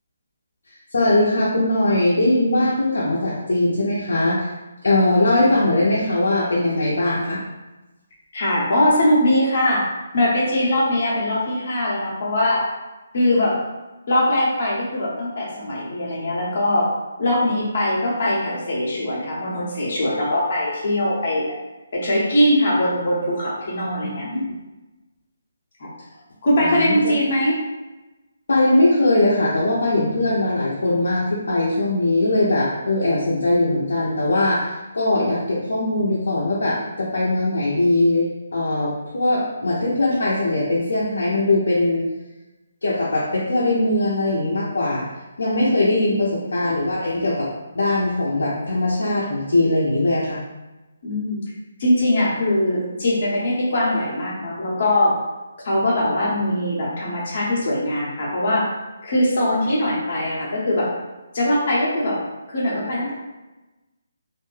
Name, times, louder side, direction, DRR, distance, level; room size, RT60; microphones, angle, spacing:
voice 1, 0.9-4.5 4.8-7.4 24.0-24.5 26.6-27.1 28.5-42.1 42.8-45.0 45.4-47.5 47.7-50.4, left 2 dB, 80° left, -7 dB, 0.7 m, -20 dB
voice 2, 8.3-9.9 10.1-12.6 13.1-13.5 14.1-16.9 17.2-21.4 21.9-24.3 26.4-27.6 45.9-46.4 51.0-51.4 51.8-55.1 55.6-58.6 59.0-60.9 61.3-62.2 62.5-63.1, left 1 dB, 55° left, -5 dB, 1.0 m, -21 dB
2.6 x 2.2 x 3.2 m, 1.1 s
hypercardioid pair, 160°, 0 cm